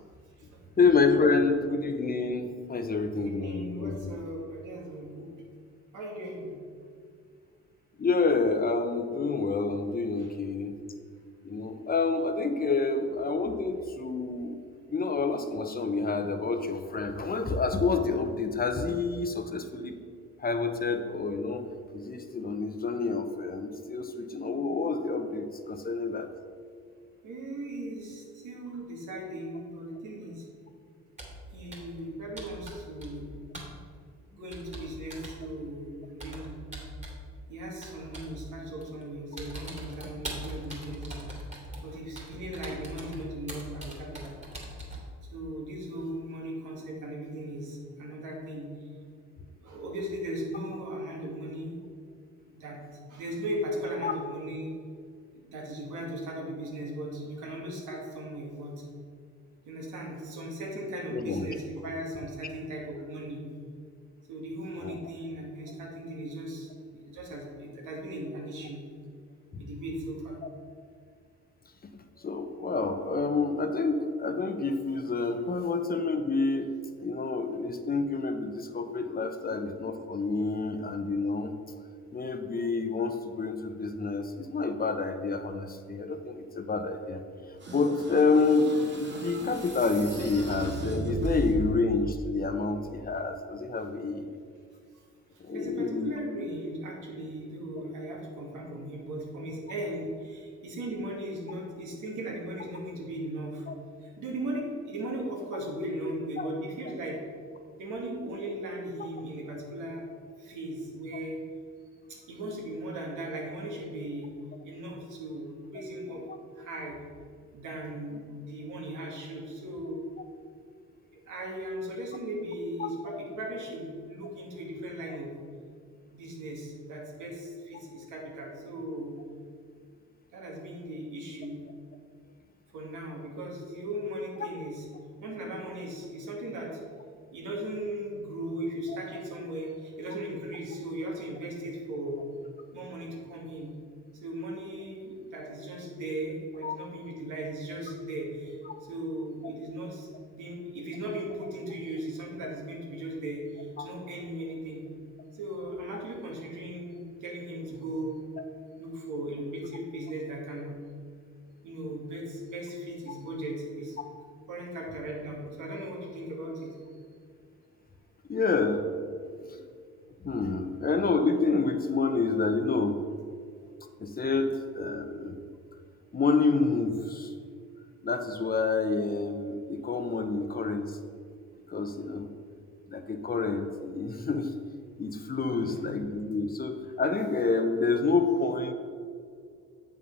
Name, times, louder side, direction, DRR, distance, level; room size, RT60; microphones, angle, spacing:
voice 1, 0.8-4.1 8.0-10.8 11.4-14.6 14.9-19.9 20.4-21.6 21.9-26.3 54.0-54.1 61.1-61.5 64.8-65.0 69.5-69.6 72.2-76.7 77.0-81.5 82.1-87.2 87.7-88.7 89.0-94.4 95.4-96.1 103.7-103.8 106.4-106.5 123.0-123.3 146.6-146.8 153.8-153.9 168.3-168.9 170.2-173.0 174.0-175.4 176.1-177.3 178.0-181.0 181.7-182.3 182.9-184.5 185.0-188.7, left 4 dB, 30° left, 8 dB, 0.7 m, -28 dB
voice 2, 3.2-5.3 5.9-6.5 10.2-10.3 27.2-30.5 31.5-33.4 34.3-36.6 37.5-41.1 41.8-44.4 45.3-48.9 49.6-51.7 52.5-52.8 53.1-54.7 55.3-58.8 59.7-63.4 64.3-68.9 69.6-70.4 95.3-103.7 104.0-107.2 107.8-110.1 110.4-111.4 112.1-114.4 114.6-116.2 116.6-117.0 117.5-120.0 121.1-125.3 126.1-129.2 130.3-131.6 132.7-134.9 135.2-136.8 137.3-142.2 142.7-143.7 144.1-154.9 155.3-158.2 158.8-160.8 161.6-164.0 164.5-167.0 169.4-169.5 185.5-185.8, right 1 dB, 85° right, -1 dB, 2.1 m, -38 dB
Computer keyboard, 31.2-31.4 31.7-32.0 32.4-33.3 33.5-33.8 34.5-35.4 36.2-37.2 37.8-38.4 38.8-39.0 39.4-45.0, right 1 dB, 25° right, 2.3 m, -41 dB
sound 1, 87.6-91.9, right 1 dB, 40° right, 1.5 m, -35 dB
7.5 x 5.6 x 5.4 m, 2.1 s
cardioid pair, 90°, 30 cm